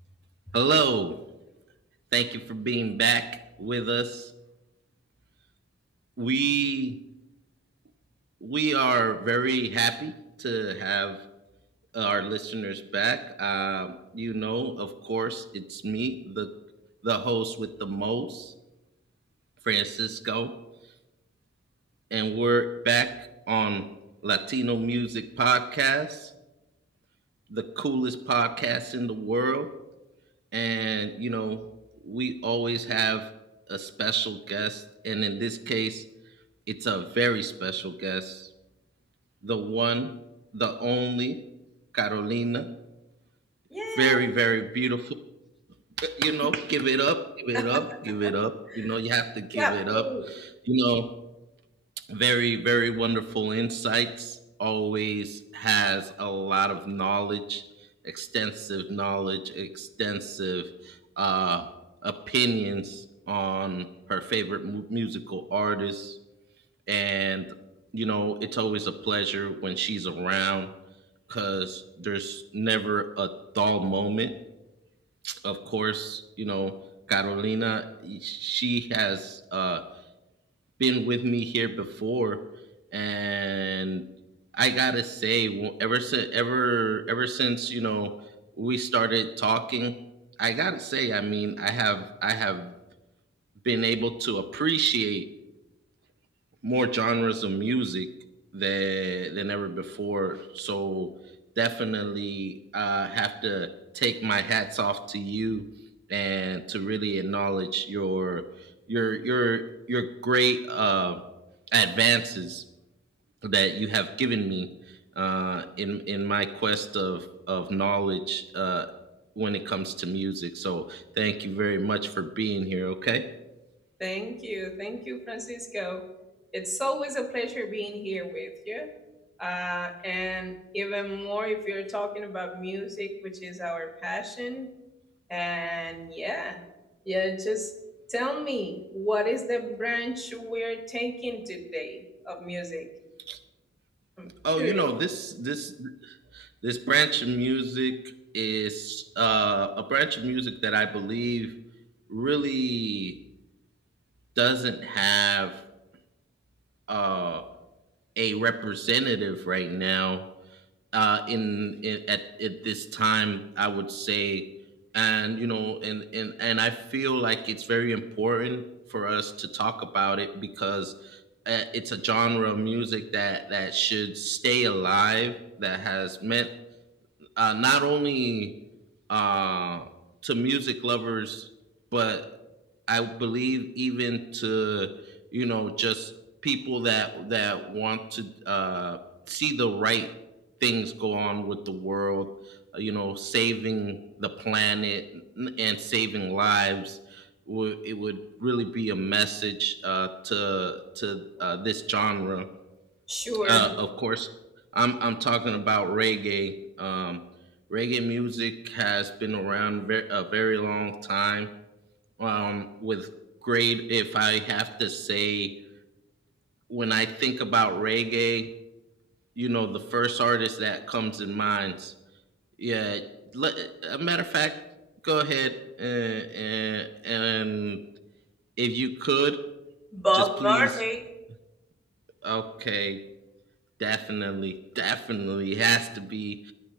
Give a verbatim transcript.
Hello. Thank you for being back with us. We we are very happy to have our listeners back. Um, you know, of course, it's me, the the host with the most, Francisco, and we're back on Latino Music Podcast, the coolest podcast in the world. And you know, we always have a special guest, and in this case, it's a very special guest, the one, the only Carolina. Very, Yay! Very beautiful. You know, give it up, give it up, give it up. You know, you have to give it up. Yep. You know, very, very wonderful insights. Always has a lot of knowledge, extensive knowledge, extensive uh, opinions on her favorite mu- musical artists. And, you know, it's always a pleasure when she's around because there's never a dull moment. Of course, you know, Carolina, she has uh, been with me here before, and I gotta say, w- ever since ever ever since you know we started talking, I gotta say, I mean, I have I have been able to appreciate more genres of music than than ever before. So definitely uh, have to take my hats off to you and to really acknowledge your your your your great uh, advances that you have given me uh, in in my quest of of knowledge uh, when it comes to music. So thank you very much for being here. Okay. Thank you. Thank you, Francisco. It's always a pleasure being here with you. Uh, and even more if you're talking about music, which is our passion. And yeah, yeah, just tell me, what is the branch we're taking today of music? I'm Oh, you know, curious. this this this branch of music is uh, a branch of music that I believe really doesn't have uh, a representative right now uh, in, in at, at this time. I would say, and you know, and and and I feel like it's very important for us to talk about it because uh, it's a genre of music that that should stay alive, that has meant uh, not only uh, to music lovers, but I believe even to you know just people that that want to uh, see the right things go on with the world, uh, you know, saving the planet and saving lives. Would It would really be a message uh, to to uh, this genre. Uh, Sure. of course, I'm I'm talking about reggae. Um, reggae music has been around ver- a very long time. Um, with great, if I have to say, when I think about reggae, you know, the first artist that comes in mind. Yeah, let, a matter of fact, go ahead and, and and if you could, just Bob please. Marley. Okay, definitely, definitely has to be.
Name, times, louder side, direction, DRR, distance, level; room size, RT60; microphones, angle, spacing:
voice 1, 0.5-1.2 2.1-4.3 6.2-7.0 8.4-11.3 11.9-16.5 17.0-18.5 19.7-20.6 22.1-23.9 24.2-26.3 27.5-29.8 30.5-31.7 32.0-33.3 33.7-36.1 36.7-38.5 39.4-40.1 40.5-41.5 41.9-42.7 44.0-45.1 46.0-51.1 52.0-57.6 58.0-61.7 62.0-66.2 66.9-67.6 67.9-70.7 71.3-74.4 75.2-76.8 77.1-79.9 80.8-82.5 82.9-84.1 84.5-88.2 88.6-90.0 90.4-92.7 93.6-95.3 96.6-98.1 98.5-101.1 101.6-105.7 106.1-108.5 108.9-111.2 111.7-112.6 113.4-114.7 115.2-118.9 119.4-123.3 143.3-143.4 144.4-151.5 152.1-153.2 154.4-155.6 156.9-157.5 158.2-160.3 160.9-164.5 164.9-171.2 171.5-176.5 177.4-178.5 179.1-179.9 180.2-181.5 181.9-182.3 182.9-185.0 185.3-186.1 186.4-189.0 189.3-190.1 190.6-192.4 192.7-202.5 203.4-204.3 204.7-207.2 207.7-211.5 212.2-213.1 213.4-215.5 216.7-218.5 219.4-221.9 222.6-224.6 225.0-227.8 228.6-229.5 230.1-230.7 232.2-233.1 233.8-236.5, right 4 dB, 55° right, 10 dB, 0.6 m, -27 dB
voice 2, 43.7-44.3 47.5-47.8 48.2-48.3 48.7-49.0 49.5-50.2 124.0-126.0 126.5-128.9 129.4-134.7 135.3-136.6 137.0-137.7 138.1-142.9 144.2-145.0 201.4-201.5 203.1-203.7 229.9-231.1, equal, ahead, 6 dB, 1.2 m, -31 dB
10.5 x 9.9 x 7.3 m, 1.0 s
head